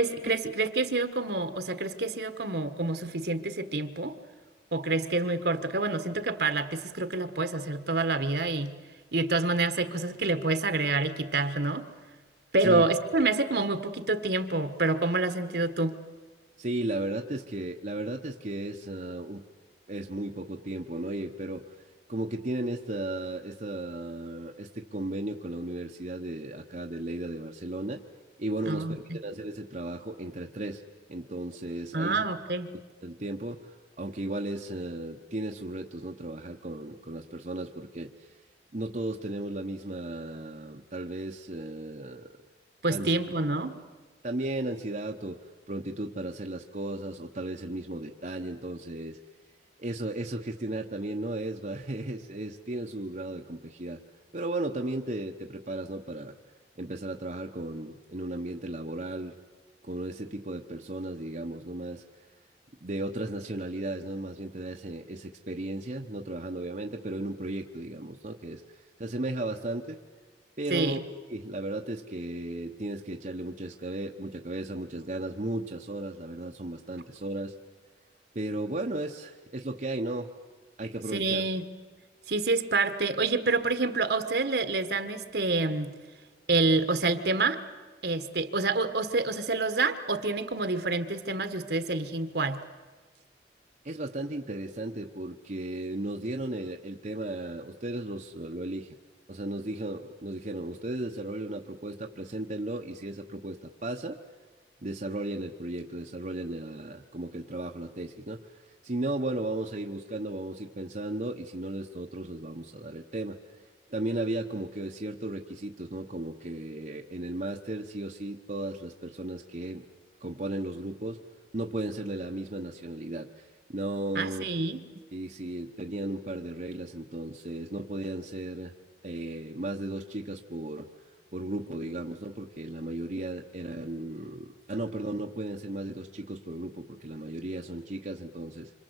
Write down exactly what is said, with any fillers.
¿Crees, crees que ha sido como, o sea, crees que ha sido como, como suficiente ese tiempo? ¿O crees que es muy corto? Que bueno, siento que para la tesis creo que la puedes hacer toda la vida y, y de todas maneras hay cosas que le puedes agregar y quitar, ¿no? Pero es Sí. que se me hace como muy poquito tiempo, pero ¿cómo lo has sentido tú? Sí, la verdad es que, la verdad es que es, ah, un- es muy poco tiempo, ¿no? Y- pero como que tienen esta, esta, este convenio con la Universidad de acá de Lleida de Barcelona y bueno, nos Ah, ok. permiten hacer ese trabajo entre tres. Entonces, ahí sí Ah, ok. el tiempo, aunque igual es, eh, tiene sus retos, ¿no? Trabajar con, con las personas porque no todos tenemos la misma, tal vez, eh, Pues tiempo, ansiedad ¿no? también ansiedad o prontitud para hacer las cosas o tal vez el mismo detalle, entonces eso, eso gestionar también no es, va, es, es- tiene su grado de complejidad. Pero bueno, también te, te preparas, ¿no? Para empezar a trabajar con, en un ambiente laboral, con ese tipo de personas, digamos, no más de otras nacionalidades, ¿no? Más bien te da ese- esa experiencia, no trabajando obviamente, pero en un proyecto, digamos, ¿no? Que es, se asemeja bastante, pero Sí. sí, la verdad es que tienes que echarle mucha, escabe- mucha cabeza, muchas ganas, muchas horas, la verdad son bastantes horas, pero bueno, es, es lo que hay, ¿no? Hay que aprovechar. Sí, sí, sí es parte. Oye, pero por ejemplo, a ustedes le- les dan este, mm, el, o sea, el tema, este, o sea, o, o se, o sea, ¿se los dan o tienen como diferentes temas y ustedes eligen cuál? Es bastante interesante porque nos dieron el, el tema, ustedes los, lo eligen. O sea, nos dijo, nos dijeron, ustedes desarrollen una propuesta, preséntenlo y si esa propuesta pasa, desarrollen el proyecto, desarrollen la- como que el trabajo, la tesis, ¿no? Si no, bueno, vamos a ir buscando, vamos a ir pensando y si no, nosotros les vamos a dar el tema. También había como que ciertos requisitos, ¿no? Como que en el máster, sí o sí, todas las personas que componen los grupos no pueden ser de la misma nacionalidad. Ah, No, sí. y si tenían un par de reglas, entonces no podían ser eh, más de dos chicas por, por grupo, digamos, ¿no? Porque la mayoría eran... Ah, no, perdón, no pueden ser más de dos chicos por grupo, porque la mayoría son chicas, entonces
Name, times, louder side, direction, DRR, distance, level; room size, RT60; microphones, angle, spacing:
voice 1, 0.0-4.2 4.7-8.8 9.1-11.9 12.5-16.0 28.6-29.2 31.9-32.7 42.8-43.7 70.7-71.0 81.1-81.6 82.3-85.9 86.5-87.6 88.0-92.6 124.1-124.8, right 3 dB, 65° right, 10 dB, 1.5 m, -27 dB
voice 2, 16.6-19.4 19.9-21.6 22.1-28.0 28.4-30.8 31.1-32.2 33.0-38.1 38.7-42.3 42.9-43.4 44.2-49.2 49.8-54.0 54.3-56.3 56.8-59.3 59.8-62.0 62.8-70.0 70.6-71.0 71.3-77.5 78.3-80.3 80.8-81.4 93.8-98.9 99.3-104.2 104.8-108.5 108.8-113.4 113.9-119.8 120.2-121.2 121.5-124.4 125.1-128.7 129.0-130.9 131.3-138.7, right 1 dB, 45° right, 2 dB, 1.1 m, -35 dB
27.0 x 26.0 x 8.2 m, 1.4 s
head